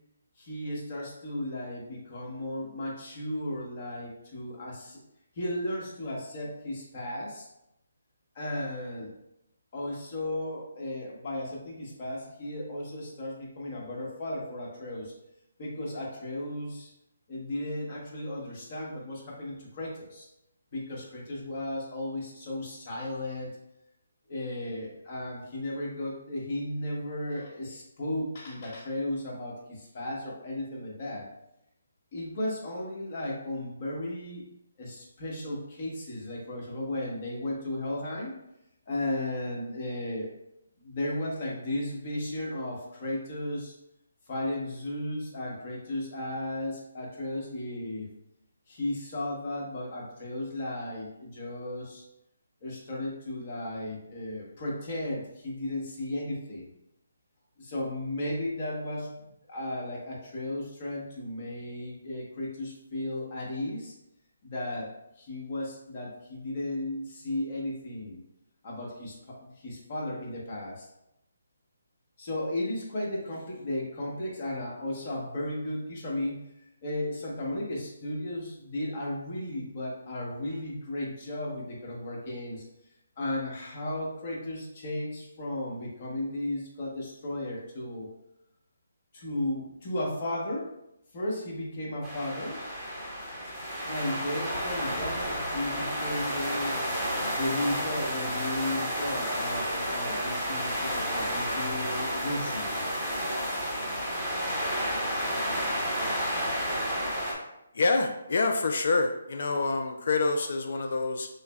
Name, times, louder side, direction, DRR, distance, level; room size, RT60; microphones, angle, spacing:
voice 1, 0.4-5.0 5.3-7.5 8.3-9.1 9.7-15.1 15.6-16.9 17.3-20.3 20.7-23.6 24.3-31.3 32.1-34.4 34.8-38.3 38.9-40.3 40.8-43.7 44.3-48.1 48.7-52.0 52.6-56.7 57.6-63.9 64.4-68.2 68.6-70.9 72.2-76.4 76.8-82.6 83.2-88.1 89.1-90.7 91.1-92.6 93.8-96.8 97.3-102.9, left 1 dB, 40° left, -4 dB, 1.2 m, -35 dB
sound 1, 92.0-107.3, equal, ahead, 1.0 m, -31 dB
voice 2, 107.7-111.3, left 3 dB, 60° left, 4 dB, 0.4 m, -27 dB
6.1 x 2.0 x 2.3 m, 0.84 s
figure-of-eight pair, 155°, 0 cm